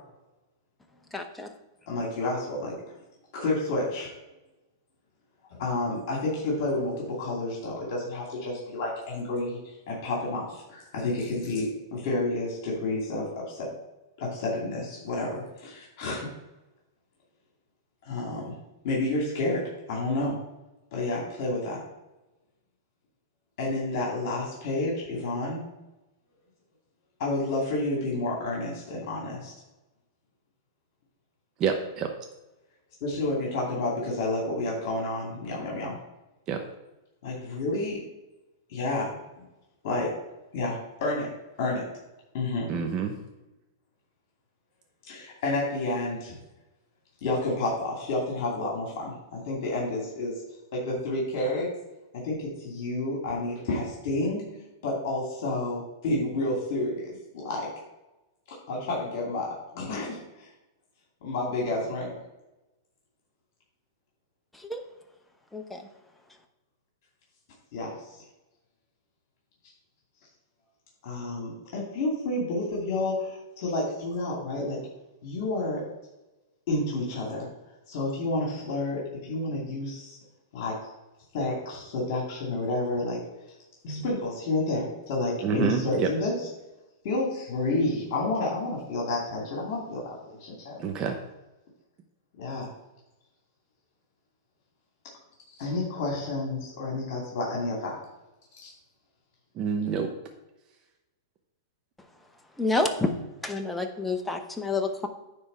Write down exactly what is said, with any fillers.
Gotcha. I'm like, you asshole, like, clear switch. Um, I think you can play with multiple colors though. It doesn't have to just be like angry and popping off. I think it can be various degrees of upset, upsetness, whatever. um, maybe you're scared. I don't know. But yeah, play with that. And in that last page, Yvonne, I would love for you to be more earnest and honest. Yep, yep. Especially when you're talking about because I like what we have going on. Yum, yum, yum. Yep. Like, really? Yeah. Like, yeah. Earn it. Earn it. Mm-hmm. Mm-hmm. And at the end, y'all can pop off. Y'all can have a lot more fun. I think the end is, is like the three carrots. I think it's you, I need testing, but also being real serious. Like, I'm trying to get my, my big ass ring. Okay. Yes. Um, and feel free, both of y'all, to like throughout, right? Like, you are into each other. So if you want to flirt, if you want to use like sex, seduction, or whatever, like sprinkles here and there to like mm-hmm. insert yep. in this, feel free. I wanna, I wanna feel that tension. I wanna feel that relationship. Okay. Yeah. Any questions or any thoughts about any of that? Nope. Nope. I'm gonna like move back to my little corner.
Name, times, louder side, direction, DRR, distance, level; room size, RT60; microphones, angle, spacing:
voice 1, 1.1-1.5 64.5-64.8 65.5-65.9 102.6-103.1 103.4-105.1, left 3 dB, 5° left, 4 dB, 0.8 m, -29 dB
voice 2, 1.9-2.7 3.3-4.1 5.5-13.7 14.2-16.3 18.1-18.5 18.8-19.6 19.9-20.4 20.9-21.8 23.6-25.6 27.2-29.5 33.0-36.0 37.2-38.0 38.7-39.4 39.8-40.1 40.5-41.3 41.6-41.8 42.3-42.7 45.1-46.3 47.2-51.7 52.2-54.4 54.8-57.7 58.7-60.5 61.2-62.1 67.7-68.2 71.0-74.8 75.2-75.8 76.7-77.5 77.9-80.2 80.5-80.9 81.3-83.2 83.8-86.5 87.0-90.7 92.4-92.7 95.6-97.9 98.6-98.7, left 2 dB, 50° left, -3 dB, 2.5 m, -30 dB
voice 3, 31.6-32.1 36.5-36.6 42.7-43.2 85.4-86.1 90.8-91.2 99.6-100.1, right 6 dB, 30° right, 3 dB, 0.7 m, -27 dB
9.4 x 3.5 x 5.5 m, 1.0 s
hypercardioid pair, 140°, 2 cm